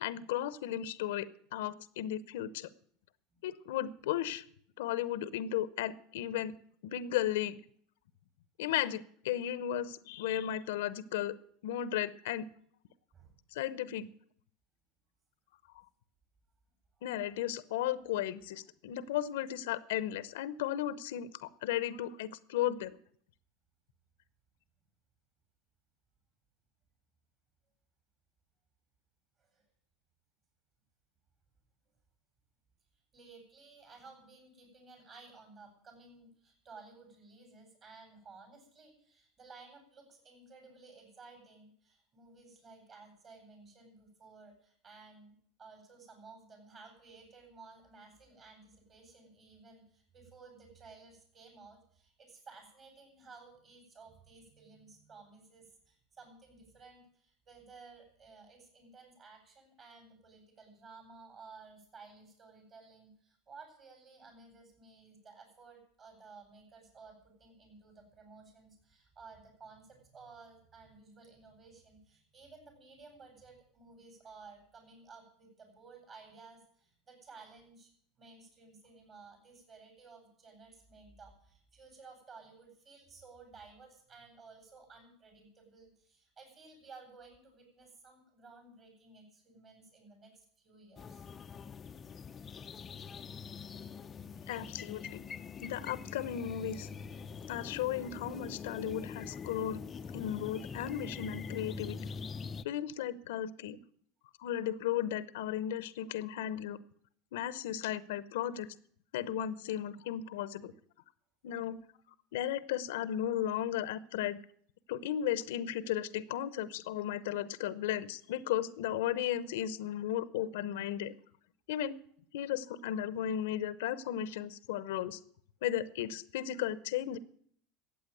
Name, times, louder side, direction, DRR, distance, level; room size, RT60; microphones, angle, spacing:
voice 1, 0.0-2.7 3.4-4.4 4.8-6.5 6.8-7.6 8.6-11.3 11.6-12.5 13.5-14.1 17.0-23.0 94.5-95.2 95.6-96.9 97.5-99.8 100.1-102.0 102.6-103.8 104.4-106.8 107.3-108.7 109.1-110.7 111.4-111.8 112.3-114.4 114.9-121.1 121.7-121.9 122.3-125.2 125.6-127.2, left 11 dB, 75° left, 16 dB, 0.8 m, -35 dB
voice 2, 33.1-77.9 78.2-91.2, right 4 dB, 40° right, 4 dB, 7.9 m, -56 dB
sound 1, 91.0-102.6, left 6 dB, 30° left, 0.6 m, -44 dB
14.0 x 8.7 x 9.2 m, 0.62 s
hypercardioid pair, 90°, 0 cm